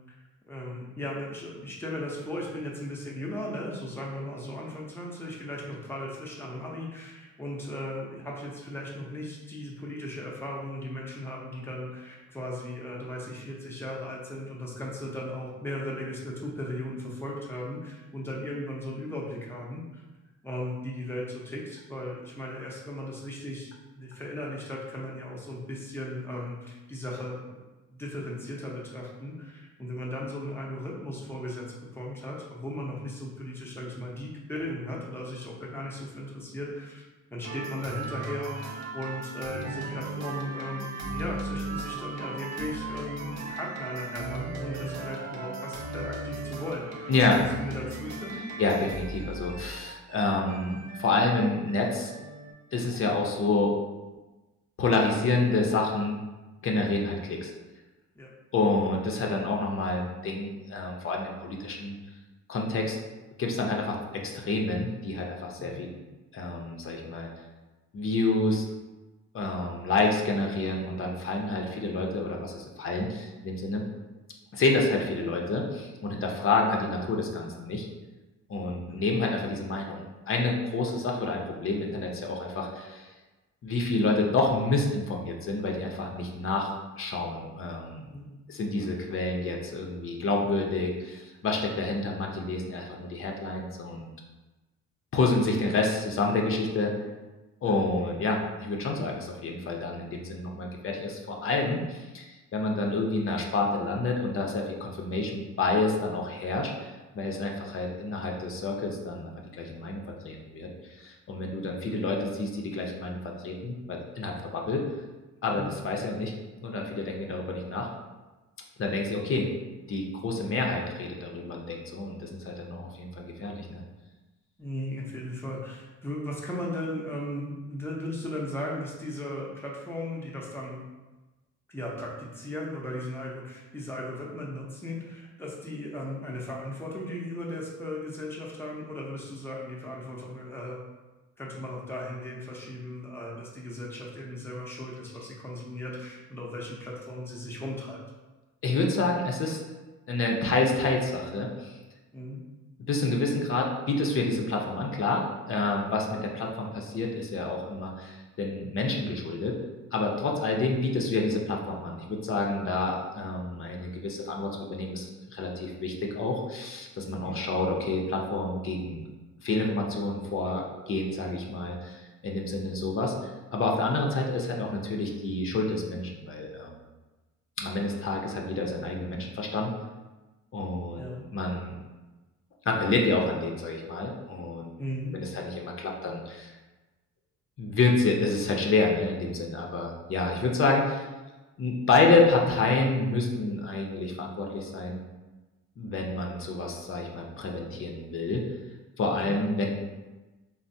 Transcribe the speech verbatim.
Ähm, ja, Mensch, ich stelle mir das vor, ich bin jetzt ein bisschen jünger, ne, so sagen wir mal so Anfang zwanzig, vielleicht noch gerade frisch nach dem Abi und, äh, habe jetzt vielleicht noch nicht diese politische Erfahrung, die Menschen haben, die dann quasi, äh, dreißig, vierzig Jahre alt sind und das Ganze dann auch mehrere Legislaturperioden verfolgt haben und dann irgendwann so einen Überblick haben, ähm, wie die Welt so tickt. Weil ich meine, erst wenn man das richtig verinnerlicht hat, kann man ja auch so ein bisschen, ähm, die Sache differenzierter betrachten. Und wenn man dann so einen Algorithmus vorgesetzt bekommt hat, obwohl man noch nicht so politisch, sage ich mal, die Bildung hat oder sich auch gar nicht so für interessiert, dann steht man da hinterher und äh, diese Plattformen ähm, ja, züchten sich dann ja wirklich ähm, Hardliner heran, ohne das vielleicht überhaupt was äh, aktiv zu wollen. Ja, Würdest du mir da zustimmen? ja, definitiv. Also ähm, vor allem im Netz ist es ja auch so, polarisierende Sachen generieren halt Klicks. Ja, Und das hat dann auch nochmal ein Ding, äh, vor allem im politischen Kontext, gibt es dann halt einfach Extremen, die halt einfach sehr viel, ähm, sag ich mal, Views, ähm, Likes generieren und dann fallen halt viele Leute, oder was ist fallen in dem Sinne, sehen das halt viele Leute und hinterfragen halt die Natur des Ganzen nicht und nehmen halt einfach diese Meinung. Eine große Sache oder ein Problem im Internet ist ja auch einfach, wie viele Leute doch missinformiert sind, weil die einfach nicht nachschauen. Ähm, sind diese Quellen jetzt irgendwie glaubwürdig? Was steckt dahinter? Manche lesen ja einfach nur die Headlines und puzzeln sich den Rest zusammen der Geschichte. Und ja, ich würde schon sagen, dass auf jeden Fall dann in dem Sinne nochmal gefährlich ist. Vor allem, wenn man dann irgendwie in einer Sparte landet und da sehr viel Confirmation Bias dann auch herrscht, weil es einfach halt innerhalb des Circles dann einfach die gleiche Meinung vertreten wird. Und wenn du dann viele Leute siehst, die die gleiche Meinung vertreten, weil innerhalb der Bubble, aber das weiß er nicht und dann viele denken darüber nicht nach, dann denken sie, okay, die große Mehrheit redet darüber und denkt so und das ist halt dann auch auf jeden Fall gefährlich. Ne? nee, auf jeden Fall. Du, was kann man denn, ähm, wür- würdest du denn sagen, dass diese Plattformen, die das dann ja, praktizieren oder diesen, Algo- diese Algorithmen nutzen, dass die ähm, eine Verantwortung gegenüber der äh, Gesellschaft haben? Oder würdest du sagen, die Verantwortung äh, könnte man auch dahingehend verschieben, äh, dass die Gesellschaft eben selber schuld ist, was sie konsumiert und auf welchen Plattformen sie sich rumtreibt? Ich würde sagen, es ist eine Teils-Teils-Sache. Mhm. Bis zu einem gewissen Grad bietest du ja diese Plattform an, klar. Ähm, was mit der Plattform passiert, ist ja auch immer den Menschen geschuldet. Aber trotz alledem bietest du ja diese Plattform an. Ich würde sagen, da ähm, eine gewisse Verantwortung zu übernehmen, ist relativ wichtig auch, dass man auch schaut, okay, Plattformen gegen Fehlinformationen vorgehen, sage ich mal, in dem Sinne sowas. Aber auf der anderen Seite ist halt auch natürlich die Schuld des Menschen, weil ähm, am Ende des Tages hat jeder seinen eigenen Menschenverstand und Ja. man appelliert ja auch an den, sage ich mal. Und Mhm. wenn es halt nicht immer klappt, dann wird es, es ist halt schwer ne, in dem Sinne. Aber ja, ich würde sagen, m- beide Parteien müssten eigentlich verantwortlich sein, wenn man sowas, sage ich mal, präventieren will. Vor allem, wenn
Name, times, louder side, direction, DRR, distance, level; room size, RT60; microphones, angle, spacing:
voice 1, 0.4-20.0 20.4-27.6 27.9-37.0 37.3-48.4 58.2-58.3 65.6-65.9 88.1-88.3 97.6-97.8 115.5-115.7 124.6-130.8 131.7-140.8 141.4-148.0 152.1-152.4 167.1-167.4 181.0-181.2 184.8-185.1 199.2-199.3, left 1 dB, 10° left, -3 dB, 0.6 m, -37 dB
sound 1, 37.4-52.5, right 2 dB, 60° right, 0.6 m, -37 dB
voice 2, 48.6-52.1 52.7-53.7 54.8-56.2 56.6-57.5 58.5-61.9 62.5-63.0 63.4-64.0 64.2-65.9 66.3-67.3 67.9-68.7 69.3-73.8 74.5-77.9 78.5-83.1 83.6-86.7 87.0-88.1 88.5-94.1 95.1-96.9 97.6-114.8 115.4-116.3 116.6-117.9 118.8-119.5 119.9-123.8 148.6-149.6 150.1-151.7 152.9-159.6 159.9-169.1 169.4-176.7 177.6-179.7 180.5-181.0 181.3-181.8 182.7-184.7 185.1-186.5 187.6-191.1 191.6-195.0 195.8-198.4 199.0-199.7, left 3 dB, 45° left, 1 dB, 0.5 m, -28 dB
3.3 x 2.0 x 2.6 m, 1.1 s
cardioid pair, 90°, 30 cm